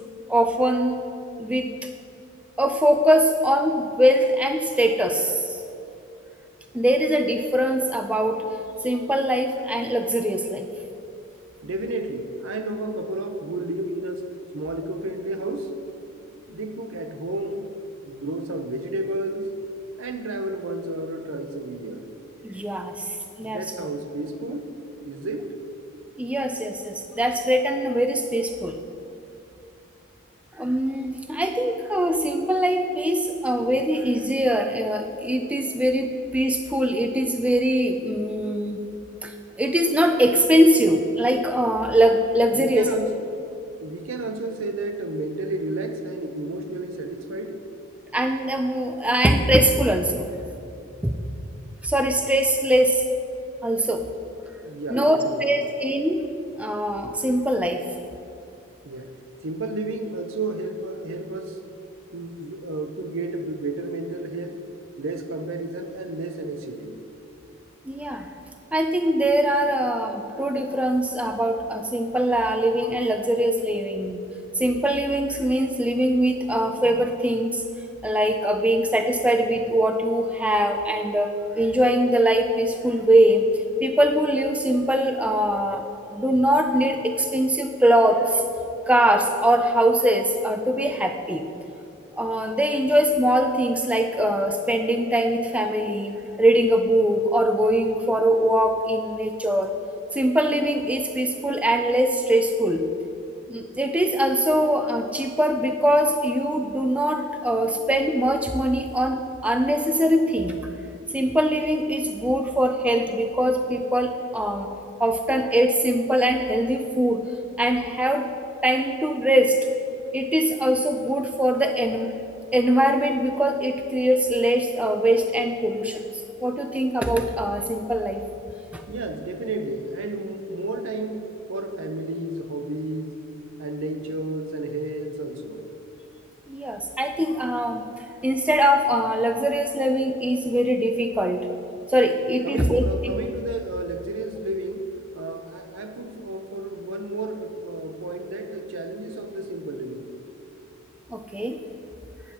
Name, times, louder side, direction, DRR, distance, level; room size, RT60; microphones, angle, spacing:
voice 1, 0.3-1.0 1.4-1.7 2.6-5.6 6.7-8.4 8.8-10.7 22.4-23.6 26.2-28.7 30.6-38.8 39.2-42.9 48.1-50.2 51.0-51.1 51.8-53.0 53.6-54.0 54.9-56.2 56.6-57.8 67.9-68.3 68.7-74.2 74.5-77.6 78.0-83.5 83.8-85.8 86.1-88.4 88.9-91.5 92.2-99.7 100.1-102.9 103.5-110.6 111.1-114.7 115.0-117.2 117.6-118.3 118.6-119.6 120.1-122.1 122.5-126.0 126.4-128.2 128.7-128.8 136.5-137.9 138.2-141.4 141.9-142.8 151.1-151.6, equal, 5° right, 6 dB, 0.4 m, -22 dB
voice 2, 11.6-14.3 14.5-15.8 16.5-19.6 20.0-22.1 23.4-24.7 25.0-25.5 42.5-43.2 43.8-47.6 54.5-55.7 58.8-59.1 59.4-61.6 62.1-64.6 65.0-67.0 128.9-133.2 133.6-135.7 142.4-150.1, right 2 dB, 70° right, 7 dB, 0.7 m, -31 dB
11.5 x 9.6 x 2.9 m, 2.7 s
head